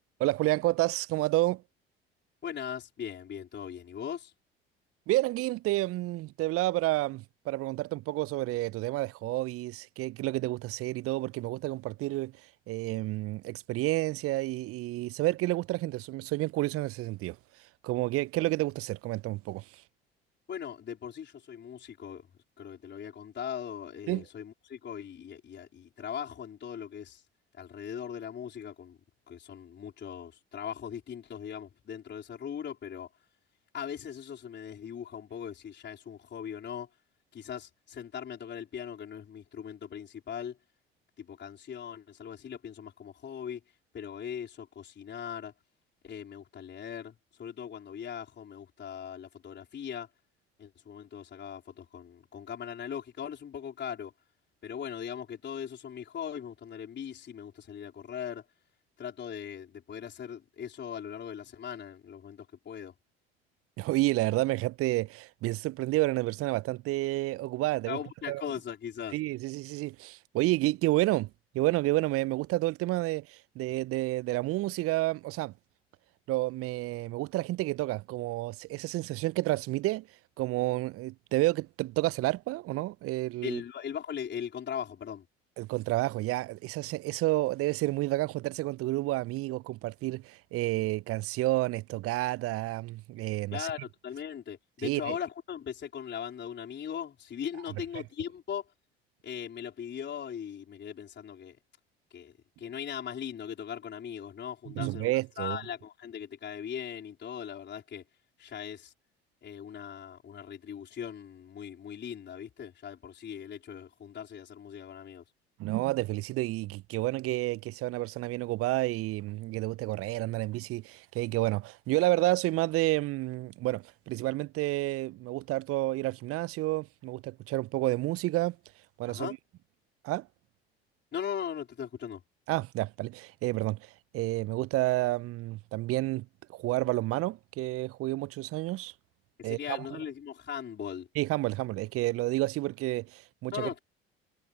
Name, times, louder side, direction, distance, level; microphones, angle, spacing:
voice 1, 0.2-1.6 5.1-12.3 12.7-17.4 17.8-19.8 24.1-24.2 63.8-68.0 68.3-68.4 69.1-71.3 71.5-75.5 76.3-80.1 80.4-83.6 85.6-93.7 94.8-95.2 104.8-105.6 115.6-128.6 129.0-129.3 130.0-130.3 132.5-138.9 139.4-139.8 141.2-143.7, right 18 dB, 45° right, 0.8 m, -30 dB
voice 2, 2.4-4.3 20.5-22.3 22.6-27.2 27.5-29.0 29.3-33.1 33.7-36.9 37.3-40.6 41.2-43.6 43.9-45.5 46.0-50.1 50.6-54.1 54.6-58.5 59.0-62.9 67.9-69.2 83.4-85.3 93.5-98.7 99.2-101.6 102.1-108.0 108.4-108.9 109.4-115.2 129.1-129.4 131.1-132.2 139.4-141.1 143.5-143.8, left 8 dB, 35° left, 4.0 m, -39 dB
figure-of-eight pair, 60°, 31 cm